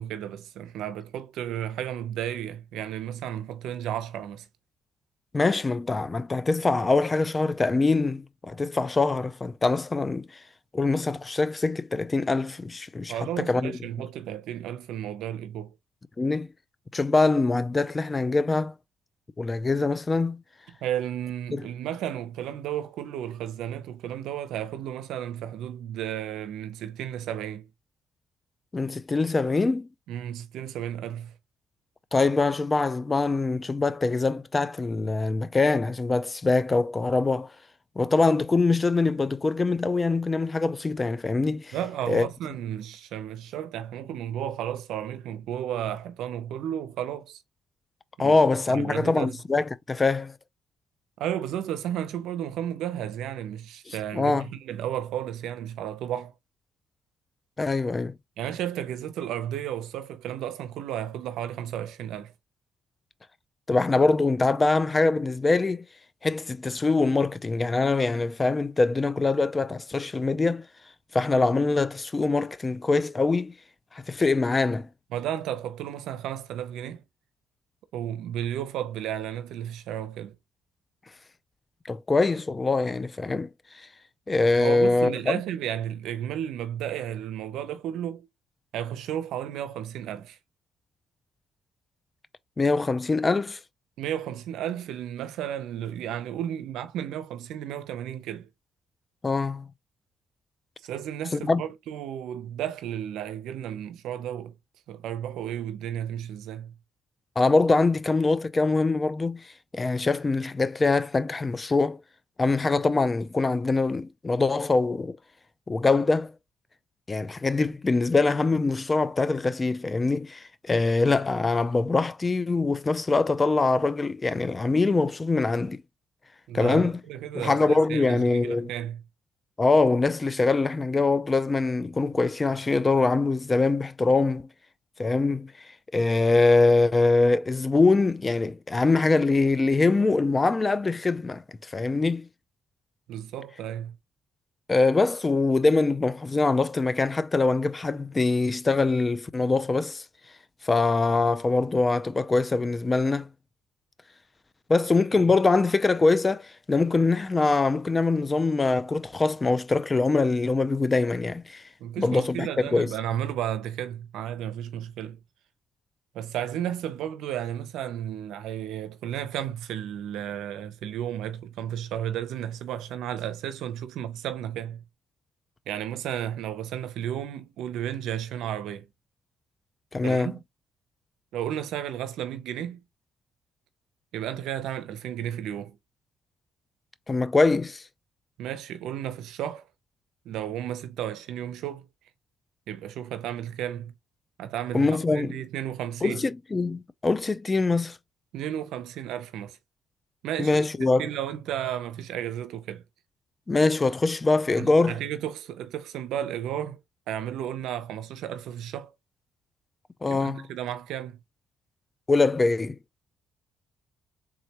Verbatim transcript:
كده، بس احنا بتحط حاجة مبدئية، يعني مثلا نحط رينج عشرة مثلا. ماشي، ما انت ما انت هتدفع اول حاجه شهر تامين وهتدفع شهر، فانت مثلا قول مثلا تخش لك في سكه تلاتين الف، مش مش حتى خلاص ماشي، كمان. نحط تلاتين ألف الموضوع الإيجار. فاهمني؟ تشوف بقى المعدات اللي احنا هنجيبها والاجهزه مثلا. ال- المكن والكلام دوت كله والخزانات والكلام دوت هياخد له مثلا في حدود آه، من ستين لسبعين. من ستين ل سبعين. من ستين لسبعين ألف. طيب بقى شوف بقى، عايز بقى نشوف بقى التجهيزات بتاعة ال- المكان، عشان بقى السباكة والكهرباء. وطبعا الديكور مش لازم يبقى ديكور جامد قوي، يعني ممكن نعمل حاجة بسيطة، يعني فاهمني. لا هو آه، أصلا مش مش شرط، احنا ممكن من جوه خلاص سيراميك من جوه حيطان وكله وخلاص. اه مش بس اهم حاجه طبعا نجددها. السباكه، انت فاهم. أيوه بالظبط، بس احنا هنشوف برضه مكان مجهز، يعني مش نجيب اه مكان من الأول خالص، يعني مش على طول بحر. ايوه ايوه. يعني أنا شايف تجهيزات الأرضية والصرف الكلام ده أصلا كله هياخد له حوالي خمسة وعشرين ألف. طب احنا برضو انت عارف بقى اهم حاجه بالنسبه لي حته التسويق والماركتينج. يعني انا يعني فاهم انت الدنيا كلها دلوقتي بقت على السوشيال ميديا، فاحنا لو عملنا تسويق وماركتينج كويس قوي هتفرق معانا. ما ده أنت هتحط له مثلا خمسة آلاف جنيه وبيفض بالإعلانات اللي في الشارع وكده. طب كويس والله، يعني فاهم. هو بص اه من الآخر يعني الإجمالي المبدئي للموضوع ده كله هيخش له في حوالي مية وخمسين ألف. مية وخمسين الف. مية وخمسين ألف مثلا، يعني قول معاك من مية وخمسين ل مية وتمانين كده. اه بس لازم بس انت نحسب عارف- برضه الدخل اللي هيجيلنا من المشروع دوت، أرباحه إيه والدنيا هتمشي إزاي. انا برضو عندي كام نقطه كده مهمه برضو. يعني شايف من الحاجات اللي هتنجح المشروع، اهم حاجه طبعا يكون عندنا نظافه و... وجوده. يعني الحاجات دي بالنسبة لي أهم من السرعة بتاعة الغسيل، فاهمني. آه لا، أنا أبقى براحتي وفي نفس الوقت أطلع الراجل يعني العميل مبسوط من عندي. ده تمام. كده كده وحاجة أساسي، برضو يعني عشان يعني، يجيلك تاني. اه والناس اللي شغال اللي احنا نجيبها برضه لازم يكونوا كويسين عشان يقدروا يعاملوا الزبائن باحترام. فاهم. آه الزبون يعني أهم حاجة، اللي اللي يهمه المعاملة قبل الخدمة، أنت فاهمني. بالظبط أيوة. آه، بس ودايما نبقى محافظين على نظافة المكان، حتى لو هنجيب حد يشتغل في النظافة بس. ف... فبرضه هتبقى كويسة بالنسبة لنا. بس ممكن برضه عندي فكرة كويسة، إن ممكن إن إحنا ممكن نعمل نظام آه، كروت خصم أو اشتراك للعملاء اللي هما بيجوا دايما يعني. مفيش برضه هتبقى مشكلة، حاجة ده نبقى كويسة. نعمله بعد كده عادي، مفيش مشكلة. بس عايزين نحسب برضو، يعني مثلا هيدخل لنا كام في ال- في اليوم، هيدخل كام في الشهر، ده لازم نحسبه عشان على أساسه ونشوف مكسبنا كام. يعني مثلا احنا لو غسلنا في اليوم قول رينج عشرين عربية. تمام. تمام. لو قلنا سعر الغسلة مية جنيه، يبقى انت كده هتعمل ألفين جنيه في اليوم. طب ما كويس. ماشي، قلنا في الشهر لو هما ستة وعشرين يوم شغل، يبقى شوف هتعمل كام. هتعمل قول مثلا حوالي اتنين قول وخمسين. ستين قول ستين مثلا. اتنين وخمسين ألف مثلا. ماشي قول ماشي ستين و- لو انت مفيش اجازات وكده. ماشي، وهتخش بقى في إيجار. هتيجي تخص... تخصم بقى الإيجار، هيعمل له قلنا خمستاشر ألف في الشهر. يبقى أنت اه كده معاك كام؟ قول أربعين.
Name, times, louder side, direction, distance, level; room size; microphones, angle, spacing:
voice 1, 0.0-4.5 13.1-15.8 20.8-27.7 30.1-31.3 41.7-47.4 48.2-48.4 48.7-49.4 51.2-56.3 58.4-62.3 75.1-77.0 77.9-80.4 84.6-88.3 88.7-90.4 94.0-98.5 100.8-104.5 104.9-106.7 126.5-129.0 143.1-144.0 161.8-165.2 166.1-174.8 175.7-178.9 180.0-180.4 181.3-182.8 184.1-185.8 188.4-189.7 190.3-191.9 192.7-193.9 194.4-196.2 198.3-199.6 200.2-202.8 204.6-206.8 207.1-208.9 210.1-211.2, right 10 dB, 85° right, 0.6 m, -33 dB
voice 2, 5.3-10.3 10.7-13.8 16.2-16.5 16.9-18.7 19.4-20.4 21.5-21.6 28.7-29.9 32.1-37.5 38.0-41.7 42.1-42.3 48.2-50.3 53.9-54.5 57.6-58.1 63.7-65.8 66.2-70.6 71.1-73.5 74.1-74.9 81.9-83.5 84.3-85.4 92.6-93.6 99.2-99.7 101.3-101.6 107.4-112.0 112.4-115.2 115.7-116.3 117.1-125.8 126.5-127.0 127.3-128.7 129.6-134.5 135.0-135.5 135.9-142.3 144.7-150.0 150.6-153.3 154.7-161.6 162.0-162.9 179.9-180.3 187.1-187.8 194.7-195.4 196.0-198.0 200.4-201.1 203.5-205.0 210.0-210.5 212.1-212.8, left 3 dB, 25° left, 0.4 m, -23 dB
3.6 x 3.2 x 2.8 m
cardioid pair, 90°, 0 cm